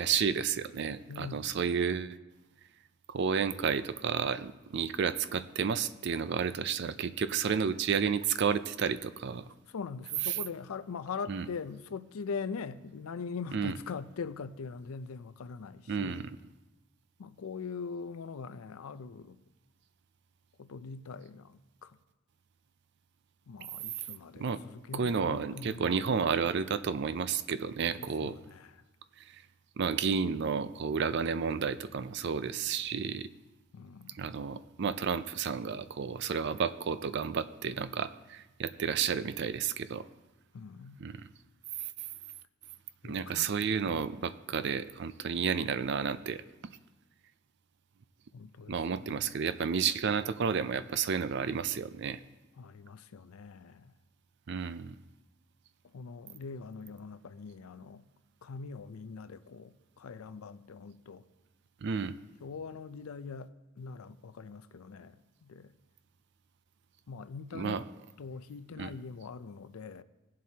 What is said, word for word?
怪しいですよね。あのそういう講演会とかにいくら使ってますっていうのがあるとしたら、結局それの打ち上げに使われてたりとか。そうなんですよ。そこでは、まあ、払って、うん、そっちでね何にまた使ってるかっていうのは全然わからないし、うん、まあ、こういうものがねあること自体なんか、まあいつまでも続ける、まあ、こういうのは結構日本あるあるだと思いますけどね。こうまあ、議員のこう裏金問題とかもそうですし、あの、まあ、トランプさんがこうそれはバッコーと頑張ってなんかやってらっしゃるみたいですけど、うん、なんかそういうのばっかで本当に嫌になるななんて、まあ、思ってますけど、やっぱ身近なところでもやっぱそういうのがありますよね。ありますよね。うん、この令和の世の中にあの紙をみんなでこう回覧板って本当、うん、昭和の時代やなら分かりますけどね。で、まあインターネットを引いてない家もあるので、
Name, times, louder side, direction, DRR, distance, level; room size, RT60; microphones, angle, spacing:
voice 1, 0.0-2.2 3.1-9.5 11.3-11.5 13.5-13.8 15.9-16.3 24.4-24.6 24.9-28.3 29.3-29.4 29.8-33.3 34.1-40.1 41.0-41.2 43.0-46.4 48.7-52.2 54.5-54.9 61.8-62.2 67.5-67.8 68.8-68.9, right 6 dB, 55° right, 13 dB, 0.4 m, -31 dB
voice 2, 1.1-1.6 9.7-16.2 17.2-19.4 20.6-22.0 23.5-26.1 27.9-28.8 33.7-34.2 40.5-41.0 43.0-43.5 43.9-44.1 48.3-49.4 52.6-53.9 55.8-58.0 58.4-61.2 62.4-65.7 67.1-67.8 68.2-70.0, left 5 dB, 85° left, 13 dB, 0.5 m, -42 dB
17.0 x 7.6 x 2.8 m, 1.0 s
head